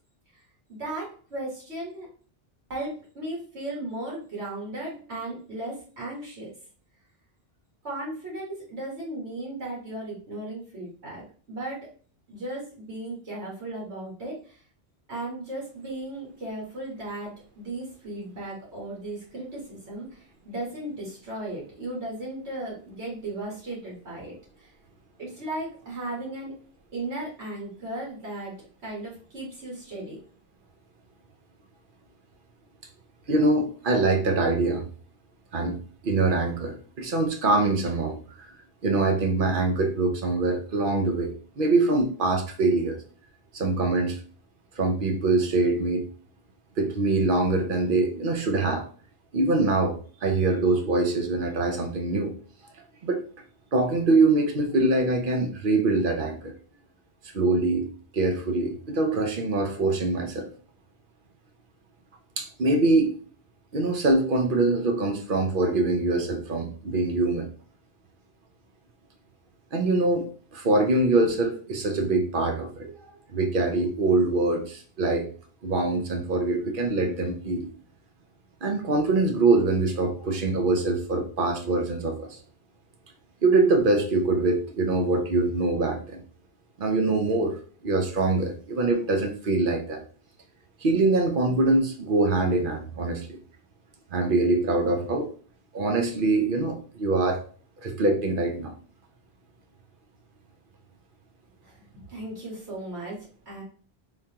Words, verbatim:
That question helped me feel more grounded and less anxious. Confidence doesn't mean that you're ignoring feedback, but just being careful about it, and just being careful that these feedback or this criticism doesn't destroy it. You doesn't uh, get devastated by it. It's like having an inner anchor that kind of keeps you steady. You know, I like that idea, an inner anchor. It sounds calming somehow. You know, I think my anchor broke somewhere along the way, maybe from past failures. Some comments from people stayed me with me longer than they, you know, should have. Even now, I hear those voices when I try something new. But talking to you makes me feel like I can rebuild that anchor slowly, carefully, without rushing or forcing myself. Maybe, you know, self confidence also comes from forgiving yourself from being human. And you know, forgiving yourself is such a big part of it. We carry old words like wounds and forget we can let them heal. And confidence grows when we stop pushing ourselves for past versions of us. You did the best you could with, you know, what you know back then. Now you know more. You are stronger, even if it doesn't feel like that. Healing and confidence go hand in hand, honestly. I'm really proud of how honestly, you know, you are reflecting right now. Thank you so much.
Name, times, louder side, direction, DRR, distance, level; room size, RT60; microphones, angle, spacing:
voice 1, 0.7-2.1 2.7-6.5 7.8-11.9 12.3-14.6 15.1-24.7 25.2-26.5 26.9-28.5 28.8-30.2 101.6-103.6, right 1 dB, 85° right, -4 dB, 1.7 m, -36 dB
voice 2, 33.3-34.8 35.5-35.8 36.0-38.5 38.8-43.0 43.5-44.2 44.8-46.0 46.8-48.9 49.3-52.3 53.0-53.2 53.7-56.5 57.3-57.9 58.1-60.5 62.4-63.1 63.7-67.5 69.7-73.0 73.3-75.3 75.6-77.7 78.6-82.4 83.4-86.2 86.8-87.6 87.8-90.0 90.8-93.4 94.1-95.3 95.7-97.4 97.8-98.7, right 2 dB, 55° right, 3 dB, 0.8 m, -24 dB
3.5 x 2.9 x 2.8 m, 0.41 s
omnidirectional pair, 1.1 m